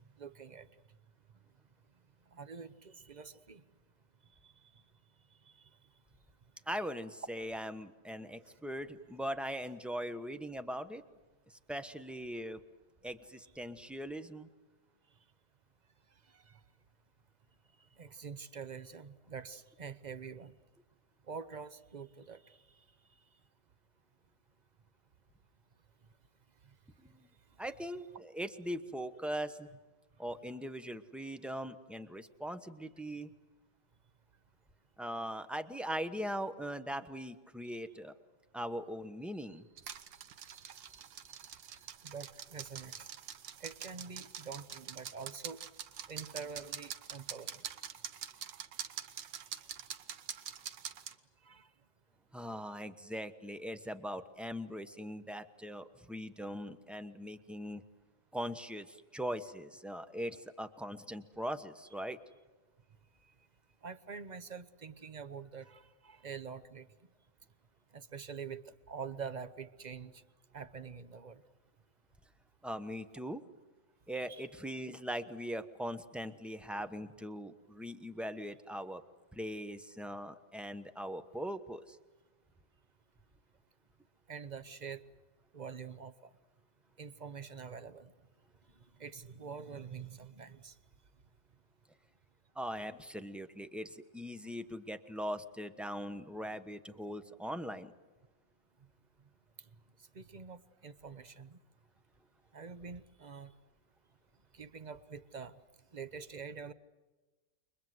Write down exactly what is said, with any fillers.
looking at it. Are you into philosophy? I wouldn't say I'm an expert, but I enjoy reading about it, especially uh, existentialism. Existentialism, that's a heavy one. What draws you to that? I think it's the focus on individual freedom and responsibility. Uh, I- the idea uh, that we create uh, our own meaning. That resonates. It can be daunting but also incredibly empowering. Ah, exactly. It's about embracing that uh, freedom and making conscious choices. Uh, it's a constant process, right? I find myself thinking about that a lot lately, especially with all the rapid change happening in the world. Uh, me too. Eh, It feels like we are constantly having to reevaluate our place uh, and our purpose. And the sheer volume of uh, information available. It's overwhelming sometimes. Oh, absolutely. It's easy to get lost down rabbit holes online. Speaking of information, have you been uh, keeping up with the latest A I development?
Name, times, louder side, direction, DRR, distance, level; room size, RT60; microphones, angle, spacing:
voice 1, 0.2-0.7 2.3-3.6 4.4-4.5 5.5-5.6 16.3-16.6 18.0-20.5 21.3-22.6 39.4-39.5 40.2-41.5 41.7-43.1 43.6-45.6 46.1-47.6 51.4-51.7 63.8-66.9 67.9-68.6 68.9-70.2 70.5-71.4 74.3-74.4 84.3-85.0 85.5-86.3 87.0-88.1 89.0-90.8 100.1-101.6 102.5-103.5 104.5-105.6 105.9-106.7, right 6 dB, 40° right, 12 dB, 0.6 m, -46 dB
voice 2, 6.7-11.0 11.7-12.6 13.0-14.5 27.0-27.3 27.6-29.7 30.2-33.3 35.0-38.1 38.5-39.7 52.3-57.8 58.3-62.2 72.6-73.4 74.1-79.0 79.3-82.0 92.5-97.9, equal, ahead, 9 dB, 0.6 m, -40 dB
sound 1, 39.8-51.1, right 9 dB, 80° right, 1.7 m, -45 dB
29.5 x 23.5 x 8.0 m, 1.2 s
omnidirectional pair, 2.0 m